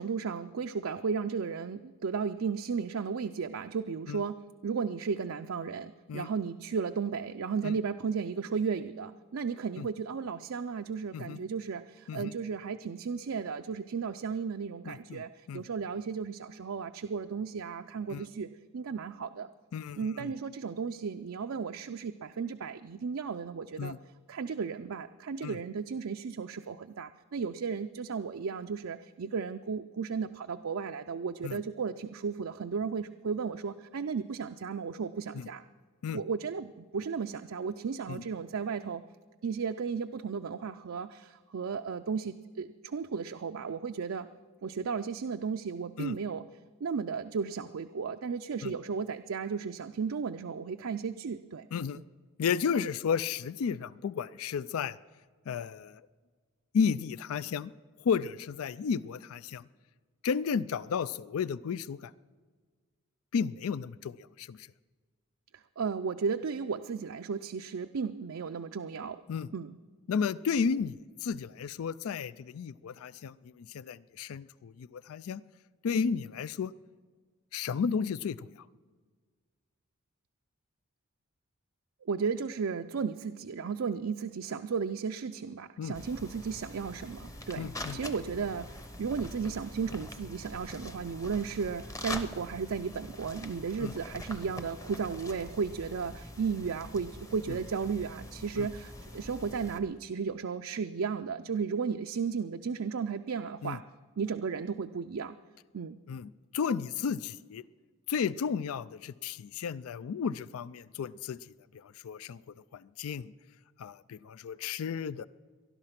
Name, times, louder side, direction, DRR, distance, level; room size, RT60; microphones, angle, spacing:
voice 1, 0.0-19.5 20.0-23.9 24.3-35.6 36.1-39.0 39.4-44.3 44.6-46.4 46.8-51.7 65.8-69.2 69.5-69.7 82.1-88.7 89.0-103.8 104.2-105.3 105.7-106.0, right 5 dB, 70° right, 7 dB, 0.5 m, -34 dB
voice 2, 11.1-11.4 12.1-12.3 14.9-15.6 18.1-18.2 19.7-20.3 23.8-24.0 25.4-25.6 31.4-31.6 35.3-35.5 36.0-36.2 38.1-38.2 46.0-46.2 48.6-48.7 51.7-52.0 52.4-55.0 55.5-56.0 56.7-57.7 58.0-59.7 60.2-62.1 63.3-64.7 69.3-69.5 70.1-75.4 75.8-76.7 77.5-78.6 85.8-85.9 87.6-88.0 93.8-93.9 97.5-97.6 98.6-98.7 103.6-103.8 106.1-107.6 108.1-112.4 112.7-113.3 113.8-115.3, left 6 dB, 75° left, 19 dB, 0.4 m, -33 dB
sound 1, 85.9-99.8, left 1 dB, 15° left, 0.8 m, -44 dB
20.0 x 11.5 x 5.8 m, 1.5 s
head